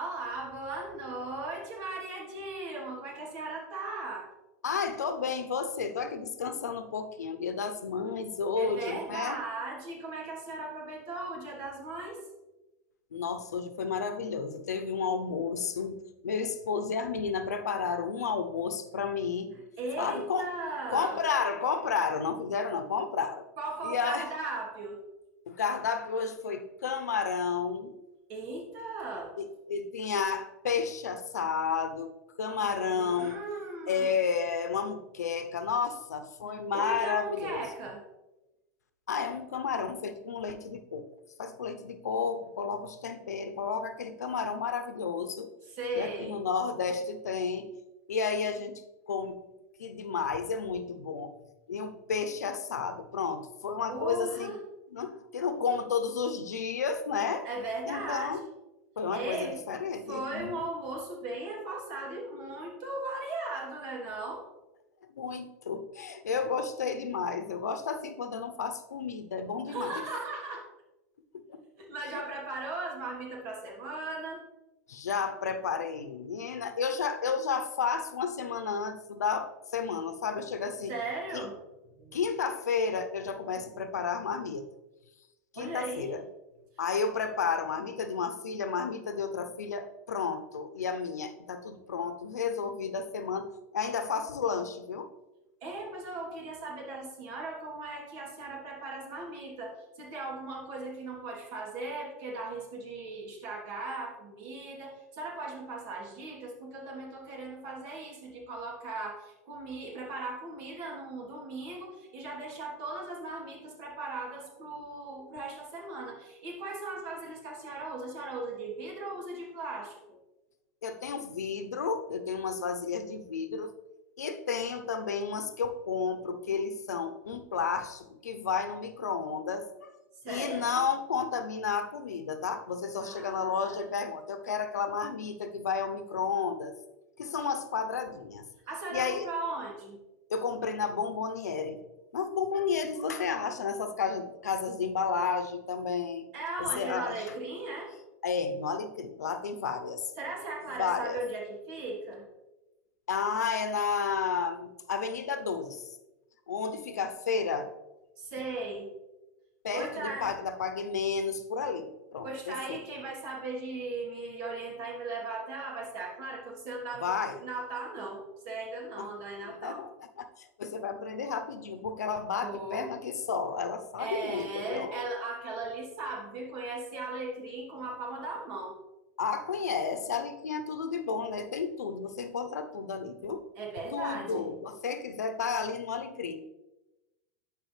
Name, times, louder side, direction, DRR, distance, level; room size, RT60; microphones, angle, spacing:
voice 1, 0.0-4.3 8.6-12.2 19.8-21.2 23.6-25.0 28.3-29.3 32.6-34.2 36.7-38.0 45.7-46.4 53.8-54.5 57.4-58.5 59.1-59.6 60.1-64.4 69.7-70.7 71.8-74.4 80.9-81.6 82.0-82.2 85.5-86.1 95.6-120.0 130.2-130.9 133.0-133.9 138.7-140.0 146.3-147.9 150.2-152.2 158.2-158.9 159.7-160.3 162.2-169.8 172.4-172.9 174.0-178.8 183.6-184.5, right 2 dB, 55° right, -1 dB, 3.0 m, -38 dB
voice 2, 4.6-9.4 13.1-19.6 20.0-20.5 20.9-23.5 23.8-24.3 25.5-27.9 29.4-33.4 33.9-37.6 39.1-41.1 41.4-45.5 45.9-47.7 48.1-49.5 49.8-51.3 51.7-54.5 54.9-57.5 57.9-58.4 59.0-60.6 65.1-70.0 71.3-71.6 72.1-72.3 74.9-81.0 81.3-81.5 82.1-84.7 85.5-86.3 86.8-95.1 120.8-123.7 124.2-129.9 130.3-136.7 137.2-138.5 138.9-139.3 140.3-141.8 142.1-146.3 146.6-147.3 148.2-150.1 150.8-151.2 153.1-155.8 156.5-157.7 159.6-162.8 167.0-167.4 169.0-169.1 169.4-169.9 170.2-175.0 179.2-183.4 183.9-186.4, left 6 dB, 90° left, 9 dB, 0.7 m, -32 dB
12.0 x 4.9 x 3.3 m, 1.0 s
hypercardioid pair, 100°, 9 cm